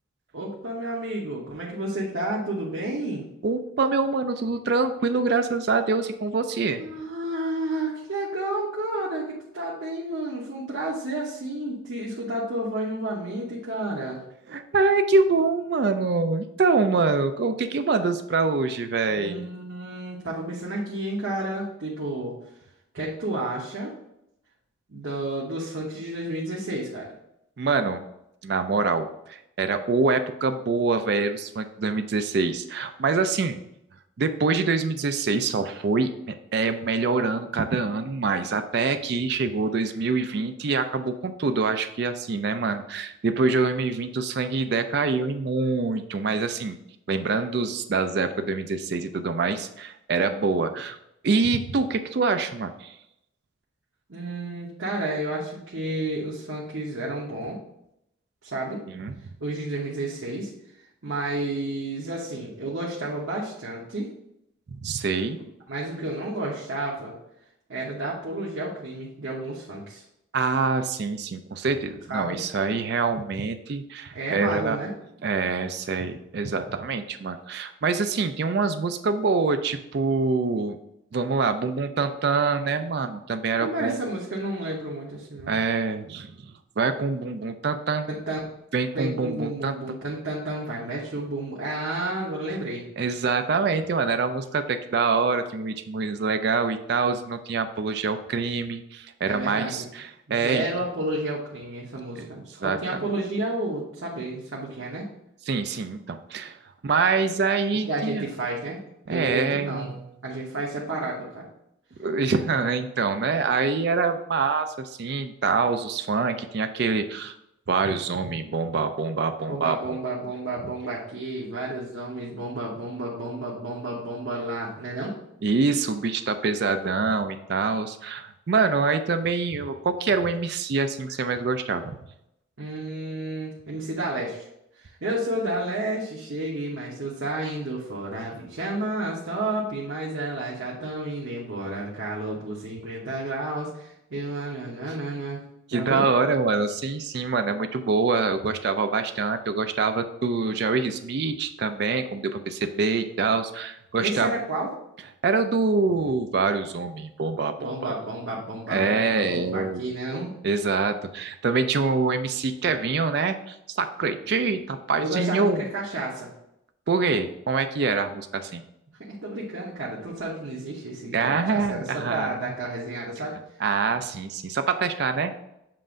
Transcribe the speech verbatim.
Opa, meu amigo, como é que você tá? Tudo bem? Opa, meu mano, tudo tranquilo, graças a Deus e com você. Ah, que legal, cara, que tu tá bem, mano. Foi um prazer, assim, te escutar a tua voz novamente, cara. Ai, que bom, mano. Então, mano, o que que mandas pra hoje, véi? Hum, tava pensando aqui, hein, cara. Tipo, o que é que tu acha do- dos funks de dois mil e dezesseis, cara? Mano, na moral, era ou época boa, velho, os funk de dois mil e dezesseis. Mas assim, depois de dois mil e dezesseis só foi é, melhorando cada ano mais, até que chegou dois mil e vinte e acabou com tudo. Eu acho que assim, né, mano? Depois de dois mil e vinte os funk decaiu e muito, mas assim, lembrando dos, das épocas de dois mil e dezesseis e tudo mais, era boa. E tu, o que que tu acha, mano? Hum, cara, eu acho que os funks eram bons, sabe? Sim. Hoje em dois mil e dezesseis. Mas, assim, eu gostava bastante. Sei. Mas o que eu não gostava era da apologia ao crime de alguns funks, Ah, sim, sim, com certeza. Não, sabe? isso aí realmente É errado, era. né? É, sei, exatamente, mano. Mas assim, tem umas músicas boas, tipo. Vamos lá, Bumbum Tantan, né, mano? Também era Como era essa bom. música? Eu não lembro muito assim, não. É, vai com Bumbum Tantan, Tantan, vem com vem com Bumbum bum bum bum, Tantan. tan tan tan, vai, mexe o bumbum. Ah, agora eu lembrei. Exatamente, mano. Era uma música até que da hora, tinha um ritmo legal e tal, não tinha apologia ao crime, É era mais. verdade. É, Zero apologia ao crime, essa música. Só tinha exatamente. apologia ao saber, sabe o que é, né? Sim, sim, então. Mas O que aí a gente tinha. faz, né? Os outros É, não. A gente faz separado, cara. então, né? Aí era massa, assim, tal, os funk, tinha aquele vários homens, bomba, bomba, bomba, Bomba, bomba. bomba, bomba, bomba aqui. Vários homens, bomba, bomba, bomba, bomba, bomba lá, né não? Isso, o beat tá pesadão e tal. Mano, aí também, qual que era o M C, assim, que você mais gostava? Hum, M C da Leste. Eu sou da Leste, cheguei, mas tô saindo fora. Vim chamar as top, mas elas já tão indo embora. Calor por cinquenta graus. Eu, nananana. Que da Sacou? hora, mano. Sim, sim, mano, é muito boa. Eu gostava bastante. Eu gostava do Jerry Smith também, como deu pra perceber e tal. Esse era Gostava. qual? Era do vários homens, bomba, Bomba, bomba. bomba, bomba, bomba, É, bomba aqui, não? exato. Também tinha o M C Kevinho, né? Você acredita, Eu gostava do que é paizinho? cachaça. Por quê? Como é que era a música assim? Tô brincando, cara. Tu não sabe que não existe esse que é cachaça. Ah, Era só pra dar ah, aquela resenhada, sabe? ah, sim, sim. Só pra testar, né?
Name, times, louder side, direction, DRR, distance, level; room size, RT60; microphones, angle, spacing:
voice 1, 0.3-3.3 6.8-14.2 19.1-22.3 22.9-23.9 24.9-27.1 54.1-57.6 58.4-58.8 59.4-60.5 61.0-64.1 65.4-67.1 67.7-70.0 72.1-72.4 74.1-74.9 83.6-85.5 88.1-88.4 88.9-92.8 99.2-99.9 100.3-105.0 107.9-108.8 109.1-109.9 110.2-111.4 119.5-125.1 132.6-134.5 134.8-145.4 145.7-146.0 154.0-154.7 157.6-160.3 165.0-166.3 169.2-173.4, right 2 dB, 80° right, -4 dB, 1.0 m, -31 dB
voice 2, 3.4-6.8 14.5-19.4 27.6-28.0 28.4-33.6 34.2-46.8 47.1-51.0 51.2-52.9 58.9-59.1 64.8-65.4 70.3-74.8 75.2-80.8 81.1-84.0 85.5-88.1 88.7-89.7 93.0-100.6 102.2-102.3 102.6-102.8 105.5-106.6 106.8-108.3 109.1-110.0 112.0-117.3 117.7-119.8 125.4-131.9 145.7-154.3 155.2-157.9 158.7-159.8 160.4-165.6 166.9-168.6 171.1-172.4 173.6-175.3, right 4 dB, 55° right, 9 dB, 0.4 m, -25 dB
7.5 x 2.6 x 4.9 m, 0.80 s
head